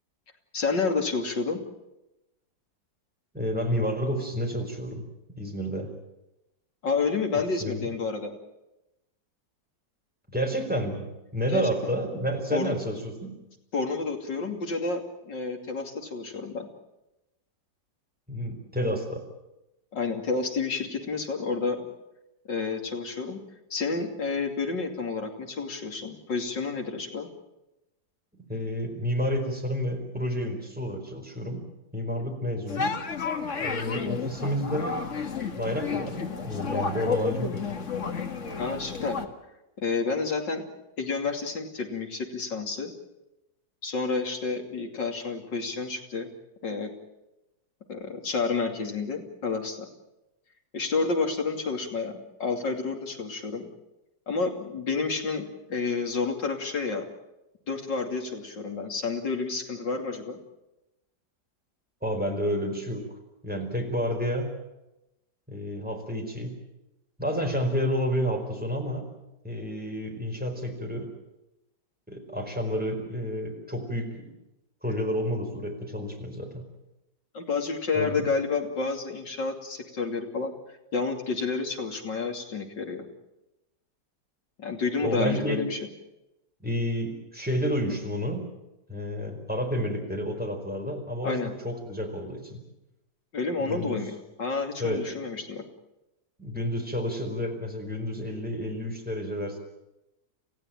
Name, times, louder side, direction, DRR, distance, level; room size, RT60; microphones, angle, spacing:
voice 1, 0.5-1.6 6.8-8.3 11.5-11.6 12.5-12.8 13.7-16.7 19.9-21.9 22.5-23.4 23.7-27.3 38.6-39.2 39.8-40.6 41.0-42.9 43.8-46.3 46.6-46.9 47.9-49.9 50.7-53.7 54.3-57.1 57.7-60.4 77.3-80.5 80.9-83.1 84.6-85.8 91.2-91.5 93.3-95.6, left 4 dB, 80° left, 3 dB, 3.4 m, -30 dB
voice 2, 3.3-5.1 5.4-5.9 7.3-7.8 10.3-13.4 18.3-19.2 28.5-31.7 31.9-33.0 33.6-35.0 35.6-37.8 62.0-63.1 63.4-64.5 65.5-66.5 67.2-69.1 69.4-71.1 72.1-74.3 74.8-76.6 77.9-78.3 85.0-85.7 86.6-88.5 88.9-92.6 93.6-94.0 94.8-95.1 96.4-99.6, equal, 5° right, 1 dB, 4.7 m, -30 dB
sound 1, 32.7-39.3, left 5 dB, 45° left, 1.8 m, -31 dB
28.5 x 15.5 x 9.1 m, 0.96 s
omnidirectional pair, 1.9 m